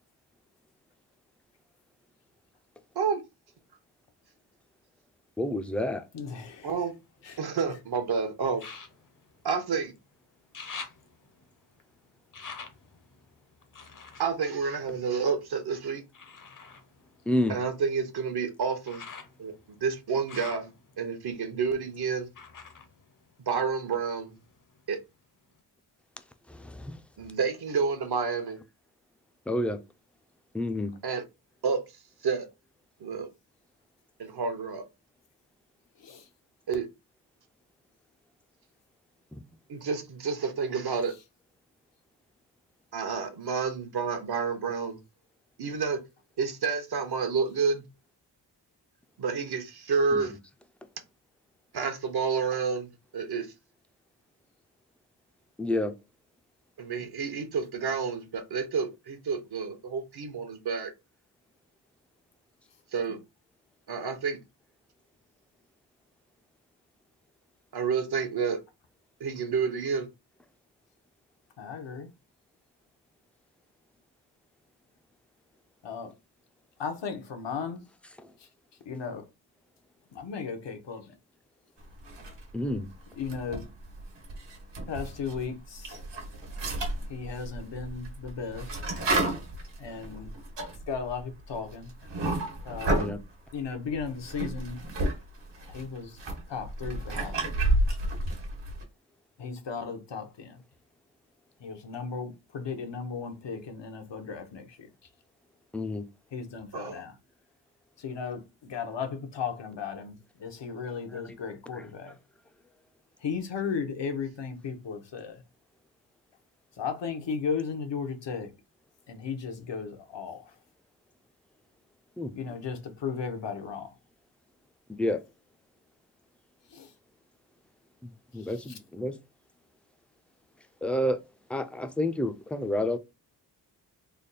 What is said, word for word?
Um. What was that? Um. My bad. Um. I think. I think we're gonna have another upset this week, mm. and I think it's gonna be awesome. This one guy, and if he can do it again, Byron Brown. It. They can go into Miami. Oh yeah. Mm-hmm. And upset them in Hard Rock. It, just, just to think about it. Uh, mine, Byron Brown, even though his stats not might look good, but he can sure mm. pass the ball around. It's, yeah. I mean, he, he took the guy on his back. They took he took the, the whole team on his back. So, I, I think I really think that he can do it again. I agree. Uh, I think for mine, you know, I'm going to go Cade Klubnik. Mm. You know, the past two weeks, he hasn't been the best, and it's got a lot of people talking. Uh, yeah. You know, beginning of the season, he was top three for us. He's fell out of the top ten. He was number predicted number one pick in the N F L draft next year. Mm-hmm. He's done fell down. So, you know, got a lot of people talking about him. Is he really this great quarterback? He's heard everything people have said. So I think he goes into Georgia Tech and he just goes off. Hmm. You know, just to prove everybody wrong. Yeah. That's that's. Uh, I I think you're kind of right up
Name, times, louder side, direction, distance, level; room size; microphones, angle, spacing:
voice 1, 5.4-6.0 17.3-17.6 26.5-27.0 29.5-29.8 30.5-30.9 39.3-39.4 50.1-50.3 55.6-55.9 82.5-82.9 93.0-93.2 105.7-106.0 111.7-111.8 122.2-122.3 124.9-125.2 128.0-129.2 130.8-131.2 131.5-133.0, left 1 dB, 5° left, 0.3 m, -29 dB
voice 2, 6.1-6.7 7.2-7.4 36.0-36.3 71.6-72.1 75.8-76.1 76.8-77.8 78.9-79.2 80.1-81.1 83.2-83.7 84.9-86.0 87.1-88.8 89.8-90.3 90.8-91.9 92.6-93.1 93.5-94.8 95.7-96.2 96.5-97.6 99.4-100.6 101.6-104.9 106.3-107.1 108.0-112.2 113.2-115.4 116.8-118.5 119.1-120.5 122.3-123.9 126.7-126.9 128.5-128.8, left 5 dB, 85° left, 0.9 m, -36 dB
sound 1, 6.5-7.7 8.5-10.1 10.3-15.5 16.1-24.0 24.3-25.1 25.6-25.7, left 5 dB, 50° left, 0.6 m, -48 dB
voice 3, 7.4-8.6 9.4-9.9 14.2-16.0 17.5-19.0 19.4-19.5 19.8-22.3 23.5-24.4 24.9-25.0 27.2-28.6 31.0-31.2 31.6-31.8 32.2-32.5 33.0-33.3 34.2-34.8 36.7-36.9 39.7-41.1 42.9-45.0 45.6-46.0 46.4-47.8 49.2-50.3 51.7-52.9 53.1-53.5 56.8-60.9 62.9-63.2 63.9-64.4 67.7-68.6 69.2-70.1 106.7-107.0, right 5 dB, 65° right, 0.8 m, -29 dB
sound 2, 82.0-82.7 83.1-85.4 85.8-93.2 93.9-95.2 95.4-98.8, right 2 dB, 85° right, 1.3 m, -31 dB
3.4 x 2.2 x 3.9 m
wide cardioid pair, 110°, 42 cm